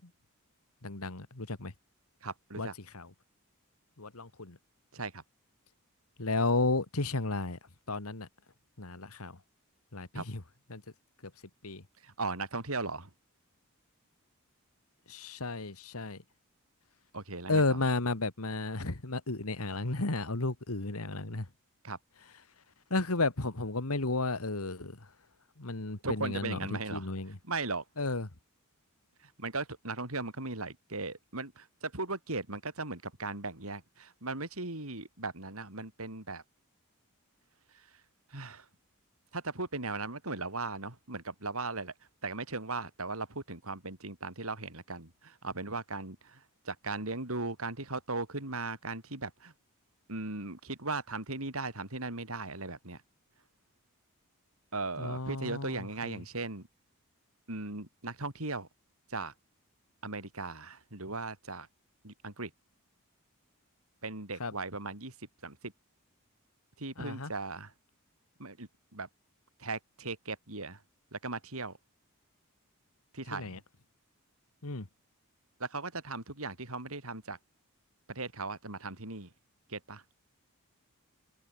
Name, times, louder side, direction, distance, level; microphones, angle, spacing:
voice 1, 0.8-1.7 2.6-2.7 2.9-3.1 4.0-4.6 6.2-7.6 7.9-8.3 8.8-9.4 9.9-10.4 10.7-10.8 11.2-11.3 11.6-11.8 15.1-16.2 17.5-21.5 22.9-25.0 25.6-27.4 28.0-28.3 55.0-56.2 64.4-64.5 67.0-67.3 73.3-73.6 74.6-74.9, left 2 dB, 80° left, 2.1 m, -33 dB
voice 2, 2.2-2.7 4.9-5.2 10.1-10.2 12.0-13.1 17.1-17.8 21.8-22.0 26.0-27.1 27.5-27.8 29.2-36.4 37.7-37.9 38.3-38.7 39.3-41.9 42.2-49.5 50.1-53.0 54.7-56.7 57.5-58.7 59.1-59.3 60.0-61.7 62.0-62.5 64.0-65.1 65.4-65.7 66.8-67.7 68.4-69.1 69.6-70.8 71.1-71.8 73.1-73.6 75.6-77.4 78.1-79.3 79.7-80.0, right 3 dB, 75° right, 4.6 m, -38 dB
head